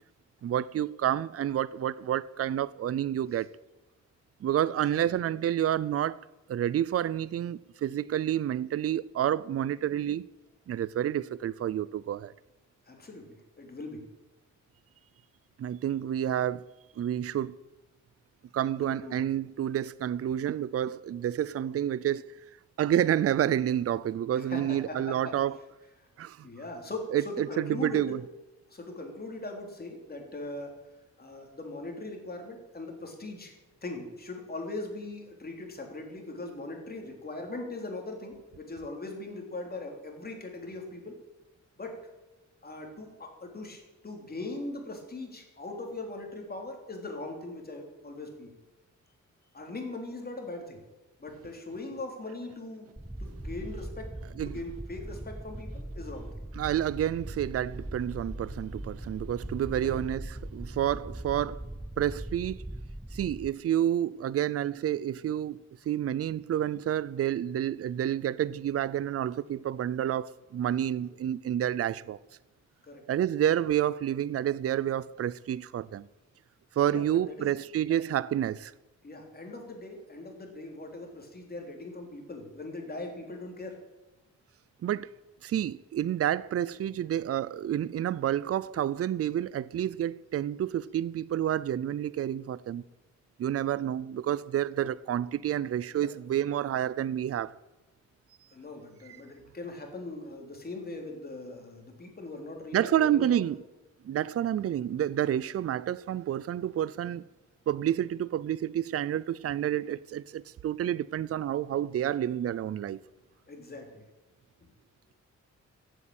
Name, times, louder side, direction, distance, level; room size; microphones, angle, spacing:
voice 1, 0.4-3.5 4.4-6.2 6.5-10.3 10.7-12.3 15.6-16.7 17.0-17.6 18.5-22.2 22.8-25.6 26.2-26.5 27.1-28.2 54.4-54.6 56.6-61.7 62.0-62.6 63.1-65.6 65.9-72.2 73.1-76.1 76.8-78.7 84.8-85.1 85.4-92.8 93.4-97.5 102.7-103.6 104.0-107.2 107.7-113.0, right 11 dB, 55° right, 0.5 m, -29 dB
voice 2, 12.9-14.1 18.8-19.2 24.3-25.3 26.4-28.1 28.7-30.8 31.2-33.5 33.8-41.2 41.8-42.0 42.6-48.5 49.5-50.8 51.2-52.9 53.2-54.1 54.4-56.3 59.7-59.9 72.8-73.1 76.9-77.5 79.0-83.8 96.0-96.1 98.5-103.4 113.5-114.0, left 2 dB, 30° left, 3.5 m, -40 dB
sound 1, 53.0-63.5, right 1 dB, 5° right, 0.5 m, -40 dB
15.0 x 8.4 x 8.7 m
wide cardioid pair, 115°, 29 cm